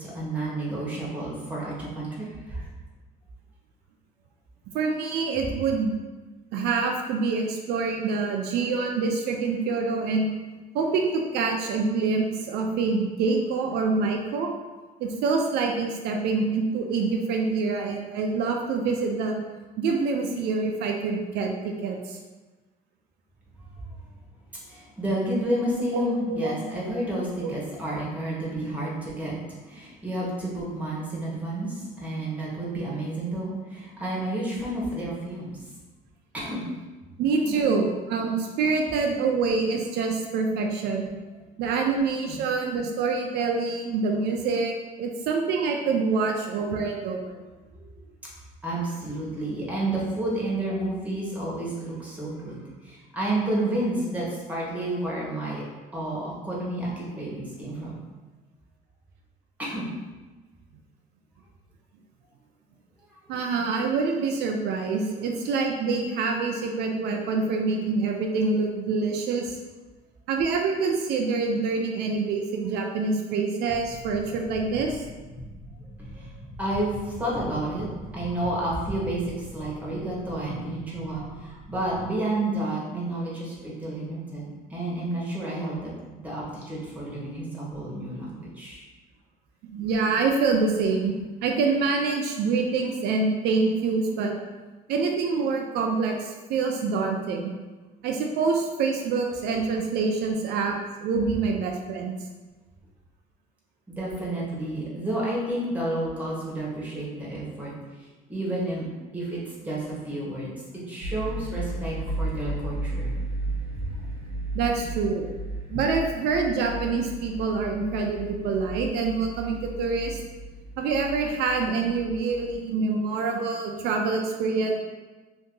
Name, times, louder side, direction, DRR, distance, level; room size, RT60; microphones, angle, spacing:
voice 1, 0.0-2.6 23.8-23.9 24.6-29.4 29.6-35.6 36.3-36.7 37.4-37.6 42.3-42.4 47.8-47.9 48.6-55.6 55.9-58.0 59.6-59.9 76.0-76.3 76.6-77.9 78.1-88.8 103.9-107.7 108.0-108.9 109.1-113.1, right 1 dB, 10° right, -6 dB, 1.1 m, -30 dB
voice 2, 4.7-5.9 6.5-10.3 10.7-14.5 15.0-19.4 19.8-22.2 25.9-26.0 26.3-26.6 27.4-27.5 37.2-41.1 41.6-47.4 63.3-69.6 70.3-75.0 89.6-91.1 91.4-94.3 94.9-97.5 98.0-102.2 114.5-115.3 115.7-120.2 120.8-124.7, right 4 dB, 80° right, 2 dB, 0.4 m, -26 dB
sound 1, 73.7-82.0, equal, 50° left, 0.7 m, -42 dB
sound 2, 111.0-122.5, right 2 dB, 40° right, 0.9 m, -34 dB
2.6 x 2.6 x 3.7 m, 1.2 s
cardioid pair, 110°, 17 cm